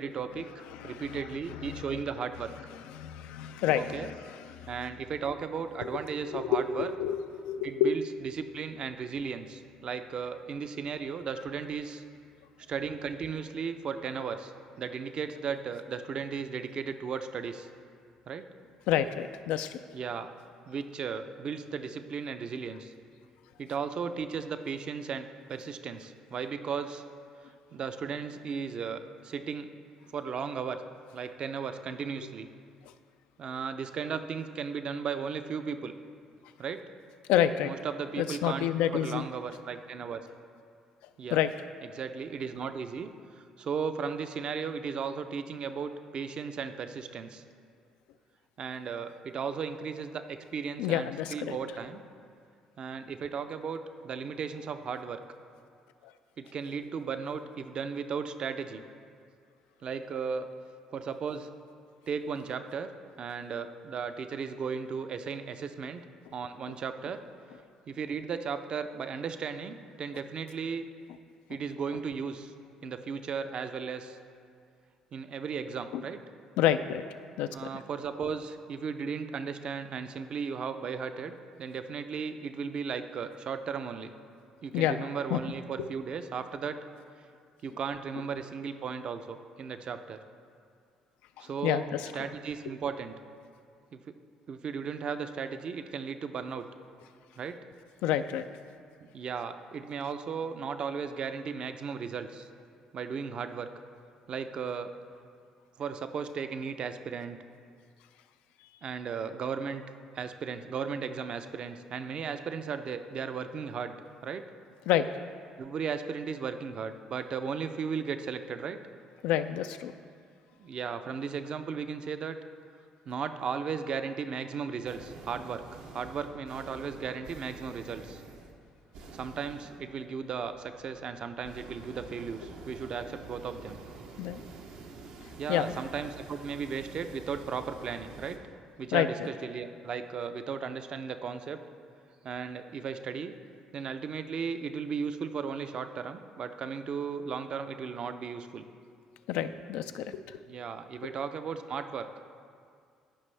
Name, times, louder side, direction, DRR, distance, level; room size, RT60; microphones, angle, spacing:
voice 1, 0.0-2.5 3.8-4.1 4.7-6.9 7.6-8.0 8.3-12.0 12.7-14.5 14.8-17.7 18.3-18.5 19.9-20.3 20.7-22.9 23.6-27.0 27.7-29.7 30.1-30.8 31.1-32.5 33.4-35.9 36.6-36.8 37.6-38.7 38.9-40.3 41.2-41.4 41.9-43.1 43.6-47.4 48.6-52.0 52.8-55.2 56.4-58.8 59.8-60.5 60.9-61.5 62.1-62.9 63.2-66.0 66.3-67.2 67.9-70.9 71.5-72.5 72.8-74.2 75.1-76.2 77.5-84.1 84.6-86.8 87.6-90.2 91.4-91.9 92.1-93.1 93.9-94.1 94.5-96.7 97.4-97.6 99.1-102.5 102.9-103.7 104.3-104.9 105.8-107.4 108.8-109.8 110.1-114.0 114.2-114.4 115.6-118.8 120.6-122.4 123.1-125.6 125.9-128.2 129.1-133.8 135.4-138.4 138.8-139.1 139.4-141.6 142.2-143.3 143.7-148.6 150.5-152.1, right 6 dB, 50° right, 9 dB, 0.5 m, -36 dB
voice 2, 0.7-1.2 1.5-1.8 2.7-4.7 5.8-8.0 18.9-19.8 37.3-37.7 38.2-39.2 41.3-41.5 50.8-51.6 56.0-56.1 71.5-71.6 75.9-76.0 76.6-77.1 77.4-77.7 84.7-85.4 91.4-92.1 98.0-98.5 114.9-115.1 119.2-119.9 134.2-134.4 135.5-135.8 138.9-139.3 149.3-150.4, left 10 dB, 85° left, 10 dB, 0.3 m, -29 dB
sound 1, 124.9-138.4, right 3 dB, 80° right, 0.9 m, -48 dB
14.0 x 5.3 x 3.3 m, 2.2 s
supercardioid pair, 85°, 2 cm